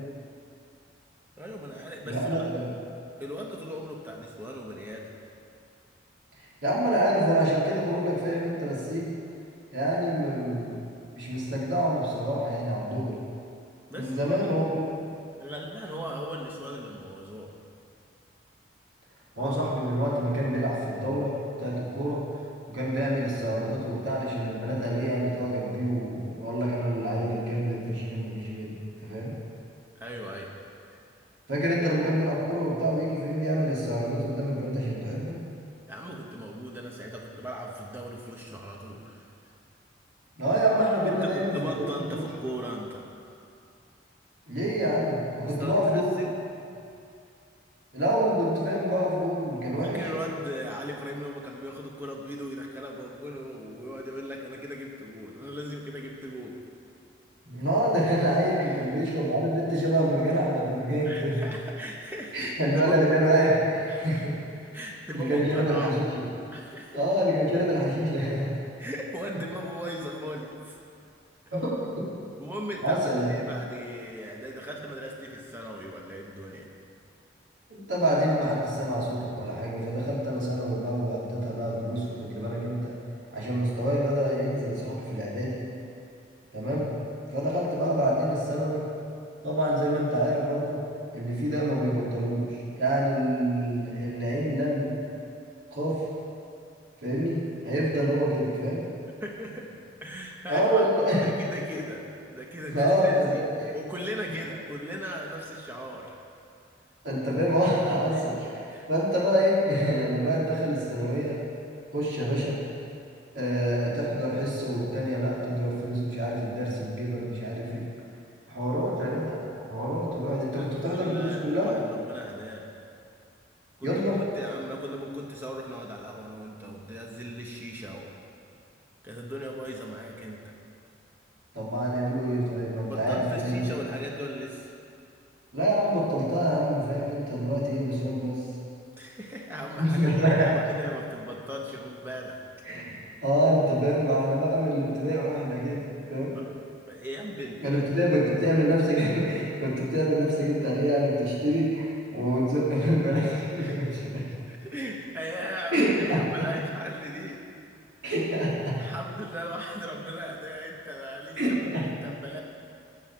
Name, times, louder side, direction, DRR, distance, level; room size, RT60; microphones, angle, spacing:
voice 1, 1.4-2.4 3.2-5.1 13.9-14.5 15.3-17.5 30.0-30.5 30.9-31.0 35.9-39.3 41.0-43.1 45.4-46.3 49.8-56.6 58.6-58.9 61.0-63.0 63.9-64.2 64.7-66.0 66.5-67.0 68.8-70.7 72.4-76.7 99.2-99.7 100.0-100.9 101.2-103.4 103.7-106.2 108.1-108.2 108.7-108.9 120.5-122.7 123.8-124.0 124.3-128.1 129.0-130.5 132.9-134.7 139.0-142.4 146.3-146.5 146.9-148.1 153.6-153.8 154.5-157.4 158.8-162.4, equal, 10° right, -1 dB, 1.4 m, -38 dB
voice 2, 2.0-2.7 6.6-9.1 9.7-10.8 11.1-13.2 13.9-14.9 19.4-21.3 21.6-22.2 22.7-28.7 29.0-29.4 31.5-35.4 40.4-42.2 44.5-46.2 47.9-50.0 57.4-61.4 62.3-64.3 65.1-66.3 66.9-68.6 71.5-71.7 72.8-73.4 77.7-83.0 83.3-85.6 86.5-86.9 87.3-88.8 89.4-90.8 91.1-94.9 95.7-96.0 97.0-98.9 100.5-101.2 102.7-103.4 107.0-108.6 108.9-111.4 111.9-112.6 113.3-117.8 118.5-119.4 119.7-121.8 123.8-124.2 131.5-133.7 135.5-138.4 139.8-140.5 142.7-145.8 146.1-146.4 147.6-154.2 155.7-156.5 158.0-158.8 161.4-161.9, equal, 90° right, -6 dB, 3.6 m, -26 dB
14.0 x 6.5 x 7.6 m, 2.4 s
head